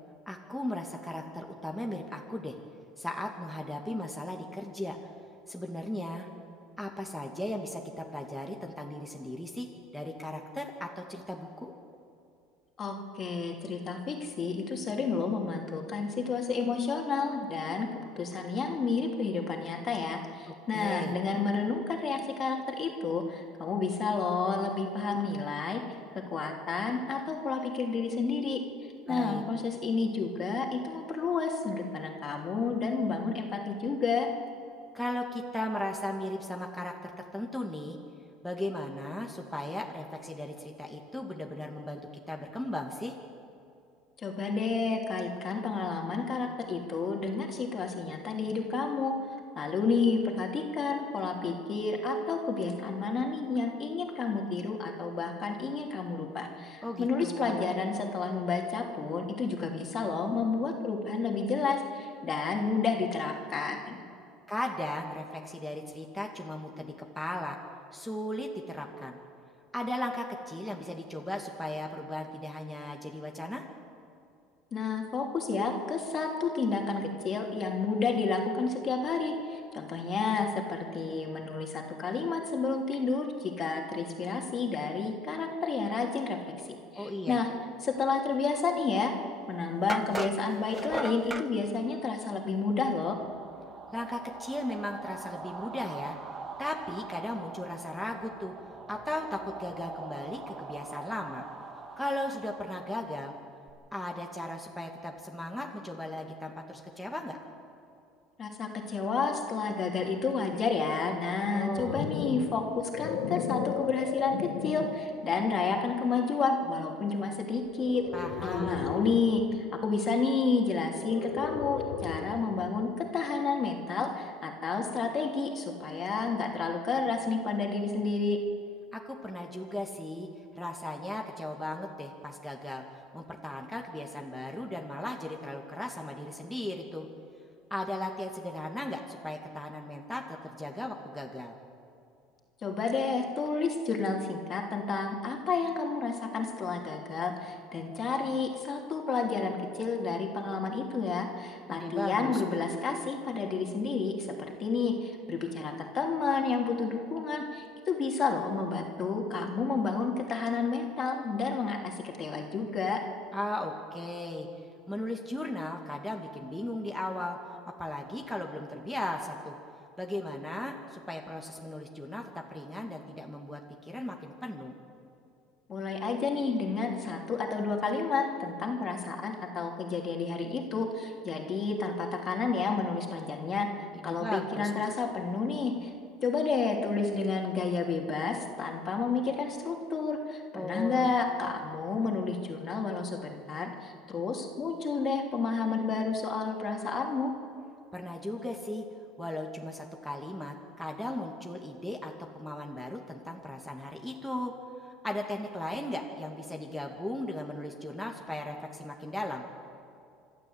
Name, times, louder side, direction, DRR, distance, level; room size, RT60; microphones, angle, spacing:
voice 1, 0.3-2.6 3.0-5.0 5.5-6.3 6.8-11.7 20.5-21.2 29.1-29.4 34.9-38.0 38.4-42.0 42.3-43.1 56.8-57.7 64.5-67.6 67.9-69.2 69.7-73.6 87.0-87.4 93.9-96.2 96.6-98.5 98.9-101.4 102.0-103.3 103.9-107.4 111.5-112.1 118.1-118.9 128.9-130.3 130.6-132.8 133.1-137.1 137.7-141.6 151.7-152.4 163.3-164.5 164.9-169.6 170.0-174.7 184.0-184.7 190.5-191.1 197.9-198.8 199.2-204.5 204.9-209.4, left 1 dB, ahead, 0 dB, 2.2 m, -37 dB
voice 2, 12.8-17.9 18.2-28.6 29.1-34.3 44.2-49.1 49.6-64.0 74.7-86.4 86.9-87.5 87.8-89.1 89.5-93.1 108.4-118.0 118.4-119.4 119.8-128.4 142.6-163.0 175.7-185.9 186.2-197.3, left 4 dB, 40° left, 2 dB, 2.9 m, -31 dB
sound 1, 89.0-89.1 89.9-91.5, right 2 dB, 15° right, 0.9 m, -35 dB
sound 2, 92.6-103.7, right 4 dB, 35° right, 2.0 m, -44 dB
sound 3, 111.4-115.1 115.7-116.0 117.8-119.3 121.0-122.4, left 8 dB, 75° left, 1.7 m, -34 dB
26.0 x 12.5 x 8.0 m, 2.5 s
supercardioid pair, 90°, 0 cm